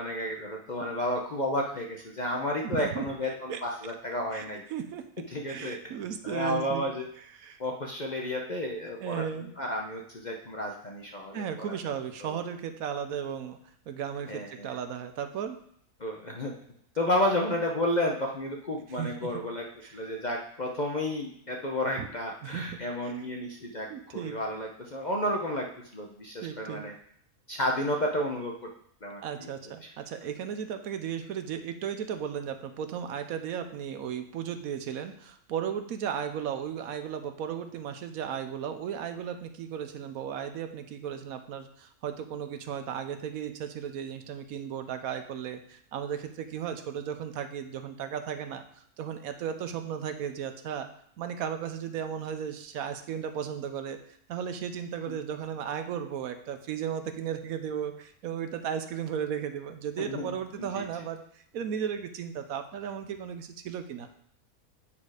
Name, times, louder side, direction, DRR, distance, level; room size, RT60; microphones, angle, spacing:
voice 1, 0.0-4.6 5.3-5.8 6.2-7.1 7.6-11.7 12.2-12.4 14.3-14.8 16.0-16.5 17.0-19.6 19.9-23.9 24.1-25.7 25.9-27.0 27.5-28.5 29.0-29.2 55.1-55.2 60.0-60.3 60.7-60.9, left 1 dB, 40° left, 0 dB, 0.6 m, -31 dB
voice 2, 2.7-3.6 4.3-4.4 4.7-5.1 5.5-6.9 7.2-7.6 9.0-9.5 11.3-13.6 13.9-15.6 18.9-19.4 19.8-20.0 22.0-22.1 22.4-23.1 23.9-24.4 26.4-26.9 29.2-50.9 51.2-64.1, right 8 dB, 70° right, 9 dB, 1.0 m, -35 dB
8.7 x 4.3 x 4.8 m, 0.65 s
omnidirectional pair, 1.6 m